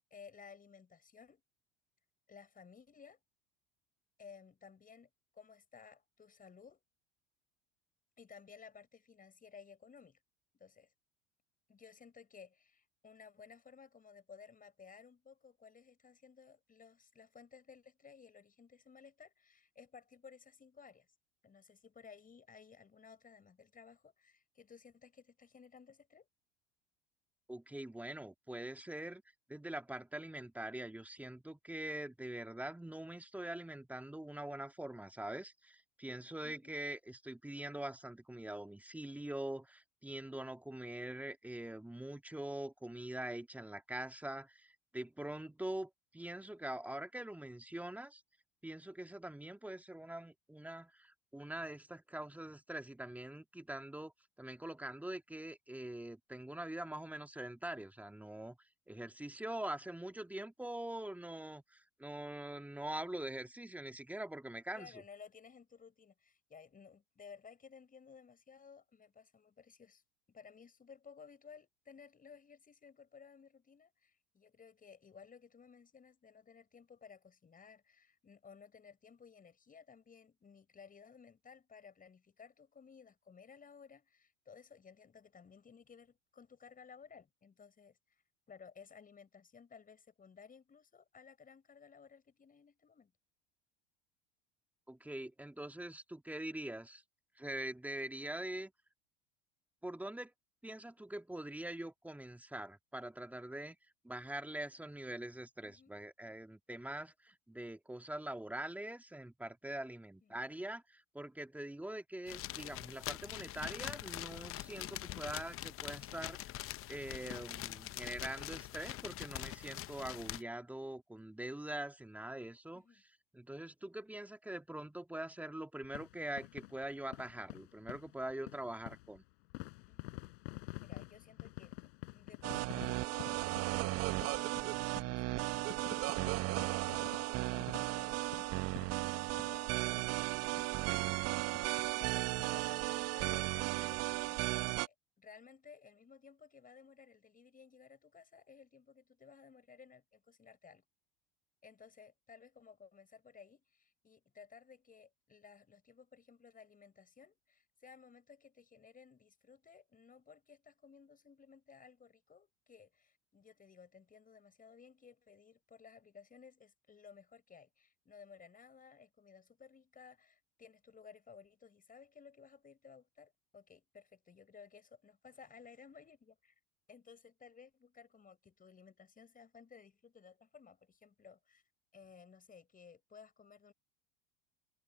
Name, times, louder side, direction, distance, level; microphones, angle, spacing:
voice 1, 0.1-1.4 2.3-3.2 4.2-6.8 8.2-10.2 10.5-10.9 11.7-21.1 21.4-26.3 36.4-36.7 64.7-70.0 70.3-88.2 88.5-93.1 105.6-105.9 110.2-110.4 122.7-123.0 129.9-130.2 130.5-140.0 140.7-141.1 141.9-150.8 151.6-176.6 176.9-181.6 181.9-183.7, left 6 dB, 25° left, 6.9 m, -58 dB
voice 2, 27.5-29.2 29.5-48.2 48.6-54.1 54.4-58.6 58.9-65.0 94.9-97.0 97.4-98.7 99.8-100.3 100.6-103.8 104.0-122.8 123.3-129.2, right 1 dB, 5° right, 2.5 m, -44 dB
sound 1, 112.3-120.4, left 15 dB, 45° left, 1.0 m, -44 dB
sound 2, 125.8-139.7 140.0-140.2 140.6-140.7 141.1-141.2 141.6-142.5 142.9-143.0 143.2-143.3, left 27 dB, 70° left, 5.8 m, -50 dB
sound 3, 132.4-144.9, right 20 dB, 50° right, 0.9 m, -35 dB
hypercardioid pair, 90°, 32 cm